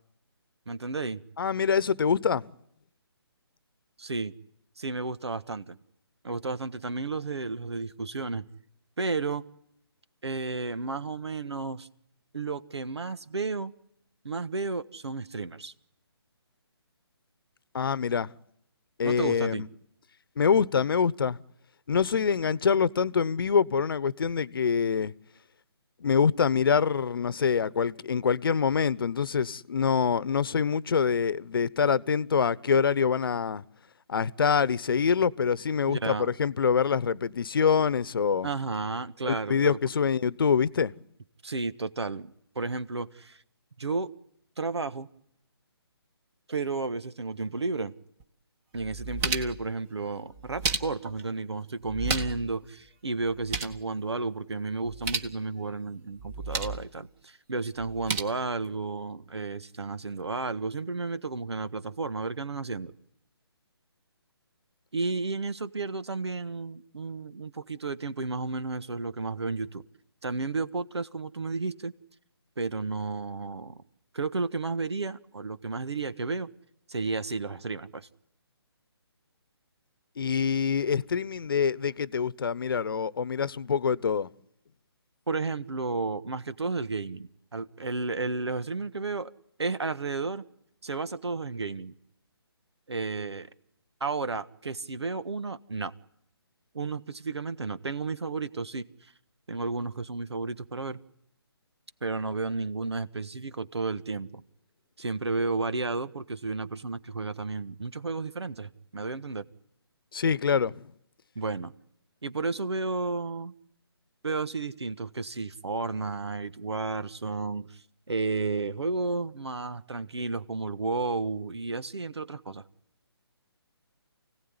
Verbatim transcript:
¿Me entendéis? Ah, mira, ¿eso te gusta? Sí, sí, me gusta bastante. Me gusta bastante también los de, los de discusiones. Pero, eh, más o menos, lo que más veo, más veo son streamers. Ah, mira. ¿No te gusta a ti? Me gusta, me gusta. No soy de engancharlos tanto en vivo por una cuestión de que me gusta mirar, no sé, a cual- en cualquier momento. Entonces no, no soy mucho de, de estar atento a qué horario van a, a estar y seguirlos, pero sí me gusta, por Ya. ejemplo, ver las repeticiones o, Ajá, o los claro, videos claro. que suben en YouTube, ¿viste? Sí, total. Por ejemplo, yo trabajo, pero a veces tengo tiempo libre. Y en ese tiempo libre, por ejemplo, ratos cortos, ¿me entiendes? Cuando estoy comiendo y veo que si están jugando algo, porque a mí me gusta mucho también jugar en, en computadora y tal. Veo si están jugando algo, eh, si están haciendo algo. Siempre me meto como que en la plataforma a ver qué andan haciendo. Y, y en eso pierdo también un, un poquito de tiempo y más o menos eso es lo que más veo en YouTube. También veo podcasts como tú me dijiste, pero no... Creo que lo que más vería o lo que más diría que veo sería así los streamers, pues. ¿Y streaming de, de qué te gusta mirar? ¿O, o mirás un poco de todo? Por ejemplo, más que todo es del gaming. Al- El, el- los streamers que veo es alrededor, se basa todo en gaming. Eh, ahora, que si veo uno, no. Uno específicamente no. Tengo mis favoritos, sí. Tengo algunos que son mis favoritos para ver, pero no veo ninguno en específico todo el tiempo. Siempre veo variado porque soy una persona que juega también muchos juegos diferentes. ¿Me doy a entender? Sí, claro. Bueno, y por eso veo, veo así distintos, que sí, Fortnite, Warzone, eh, juegos más tranquilos como el WoW y así, entre otras cosas.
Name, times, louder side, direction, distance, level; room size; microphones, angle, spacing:
voice 1, 0.7-1.2 4.0-4.3 4.8-5.8 6.2-8.5 9.0-9.4 10.2-11.9 12.3-13.7 14.2-15.7 19.0-19.6 35.9-36.3 38.4-39.8 41.4-43.4 43.8-44.1 44.6-45.1 46.5-47.9 48.7-62.9 64.9-69.8 70.2-71.9 72.6-73.8 74.1-76.5 76.9-78.1 85.3-89.3 89.6-90.4 90.8-91.9 92.9-93.5 94.0-95.9 96.7-98.9 99.5-101.0 102.0-104.4 105.0-109.4 111.3-111.7 112.2-113.5 114.2-122.6, right 3 dB, 80° right, 1.4 m, -32 dB
voice 2, 1.4-2.5 17.7-18.3 19.0-19.7 20.4-21.4 21.9-25.1 26.0-33.6 34.1-38.5 39.2-40.9 80.2-84.3 110.1-110.8, left 6 dB, 55° left, 1.0 m, -25 dB
sound 1, 48.2-48.3 48.8-49.7 50.3-51.2 51.8-52.5 52.8-52.9 53.2-53.8 54.8-55.3 56.2-56.8 57.8-58.2, right 4 dB, 15° right, 1.3 m, -32 dB
29.0 x 17.0 x 9.7 m
figure-of-eight pair, 155°, 14 cm